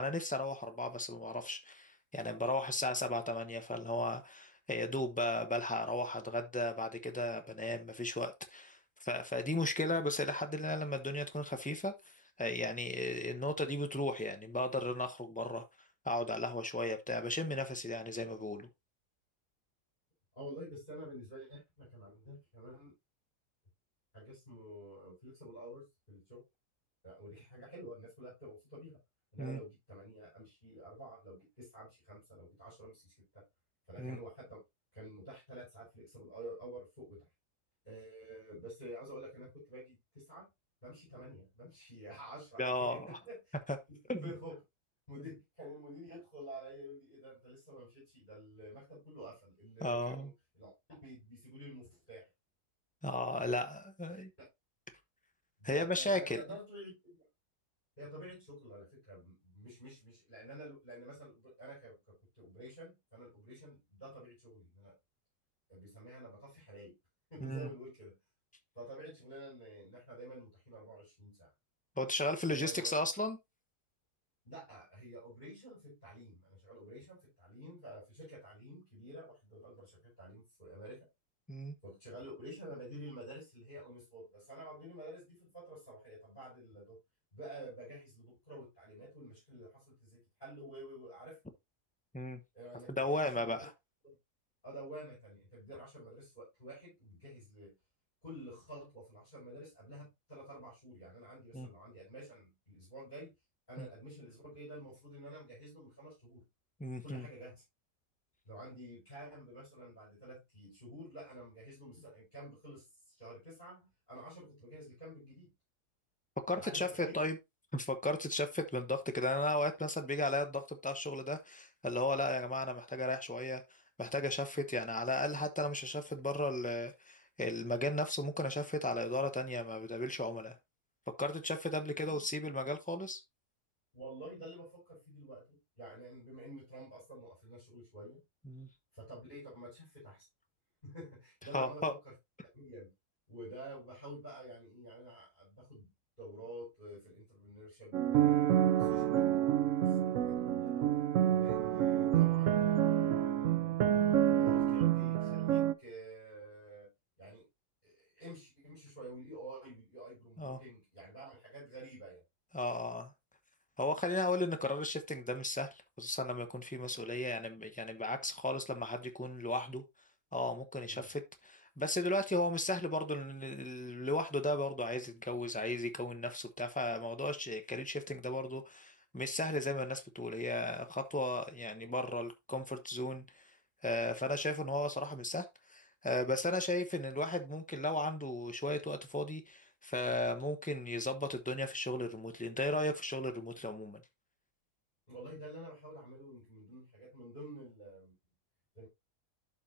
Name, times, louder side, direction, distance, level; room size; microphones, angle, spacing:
voice 1, 0.0-15.6 16.0-18.7 29.4-29.6 34.0-34.2 42.6-43.2 44.1-44.3 49.8-50.3 53.0-54.3 55.6-56.4 67.4-67.7 72.0-73.4 81.5-81.7 92.1-92.4 93.0-93.7 101.5-101.7 103.8-103.9 106.8-107.3 116.5-117.4 117.7-123.6 124.0-130.6 131.2-133.2 138.4-138.7 141.5-141.9 160.4-160.6 162.5-163.1 163.8-169.8 170.3-183.4 183.8-194.0, left 1 dB, 10° left, 0.5 m, -35 dB
voice 2, 20.3-22.9 24.1-26.4 27.0-29.0 29.3-33.4 33.9-34.6 34.9-37.3 37.8-40.5 40.8-43.6 43.9-44.6 45.1-50.7 51.0-52.3 53.4-53.5 54.1-54.5 55.6-57.2 58.0-62.0 62.3-64.9 65.7-66.9 67.3-68.2 68.7-71.5 72.5-72.9 74.4-81.1 81.8-87.0 87.3-91.4 92.5-93.6 94.0-94.2 94.6-97.7 98.2-103.3 103.7-106.4 107.0-107.6 108.5-115.5 116.5-117.3 132.1-132.2 133.9-138.2 138.9-140.3 140.8-142.1 142.5-142.9 143.3-145.9 146.2-150.9 151.3-153.9 154.2-156.9 157.2-157.5 157.8-162.2 170.8-171.1 195.1-198.1 198.7-198.9, right 1 dB, 25° left, 5.7 m, -50 dB
sound 1, 147.9-155.7, right 11 dB, 65° right, 0.8 m, -28 dB
11.5 x 5.4 x 2.7 m
omnidirectional pair, 1.8 m